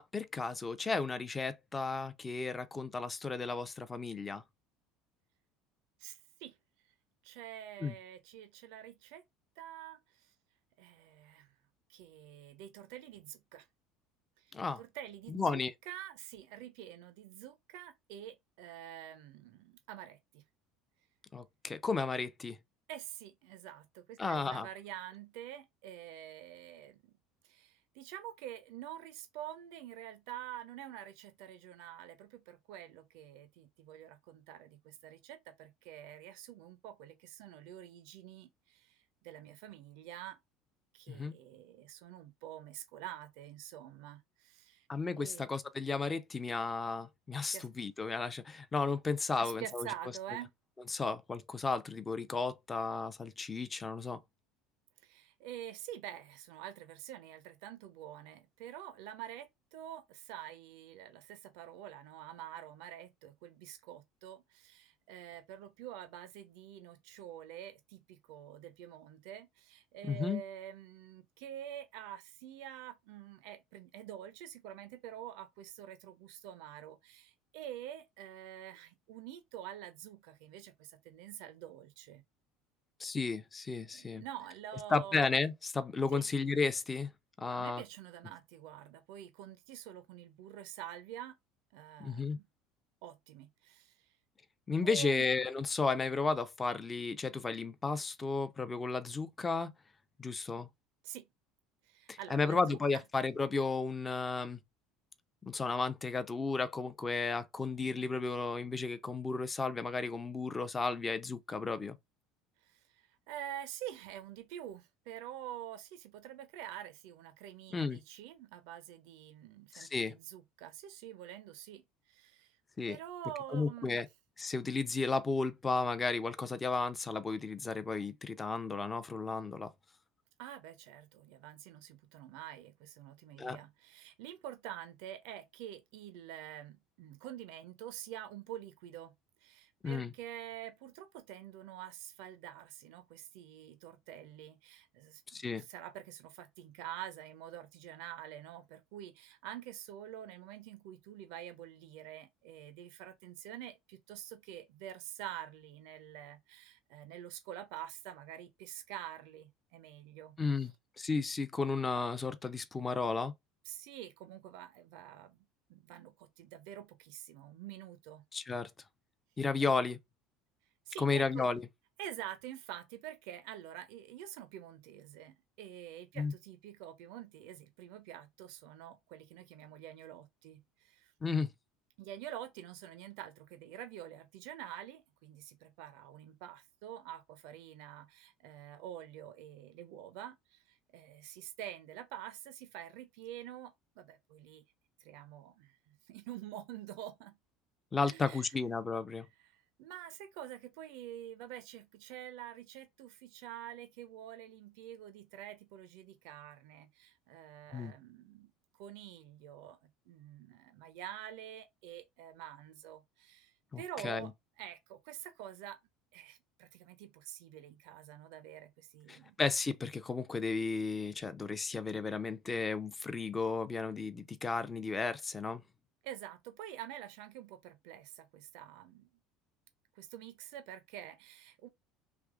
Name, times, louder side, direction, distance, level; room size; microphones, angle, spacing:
voice 1, 0.0-4.4 7.8-7.9 14.5-14.8 15.3-15.7 21.3-22.6 24.2-24.7 41.1-41.4 44.9-49.9 50.9-54.2 70.0-70.4 83.0-84.2 84.9-87.1 87.4-87.8 92.0-92.4 94.7-99.7 100.2-100.7 102.1-104.6 105.5-112.0 117.7-118.0 119.7-120.2 122.8-123.0 123.5-124.1 124.4-129.7 133.4-133.6 139.8-140.1 145.3-145.6 160.4-160.7 161.0-163.3 168.3-168.7 169.4-170.0 171.0-171.7 176.2-176.3 181.2-181.5 197.9-199.3 207.7-207.9 213.7-214.3 219.1-225.6, left 4 dB, 20° left, 0.5 m, -34 dB
voice 2, 6.0-6.6 7.2-9.2 9.6-10.3 10.8-11.5 11.9-13.7 14.4-20.4 22.9-27.1 27.4-40.4 40.9-44.9 45.2-45.4 47.5-47.7 49.4-50.5 55.0-82.2 83.9-85.3 86.1-86.3 87.5-91.4 91.7-92.5 93.0-94.1 94.8-95.3 101.0-101.3 101.8-103.0 112.6-122.6 122.8-124.0 130.4-139.1 139.4-160.4 163.6-165.4 165.7-168.2 170.9-171.5 172.0-181.1 182.0-194.6 195.0-197.4 198.0-198.5 199.5-208.5 208.8-209.8 210.1-214.3 214.6-215.8 216.1-219.4 226.0-229.1 230.0-231.7, right 12 dB, 60° right, 0.4 m, -47 dB
3.3 x 3.0 x 2.4 m
figure-of-eight pair, 65°, 0 cm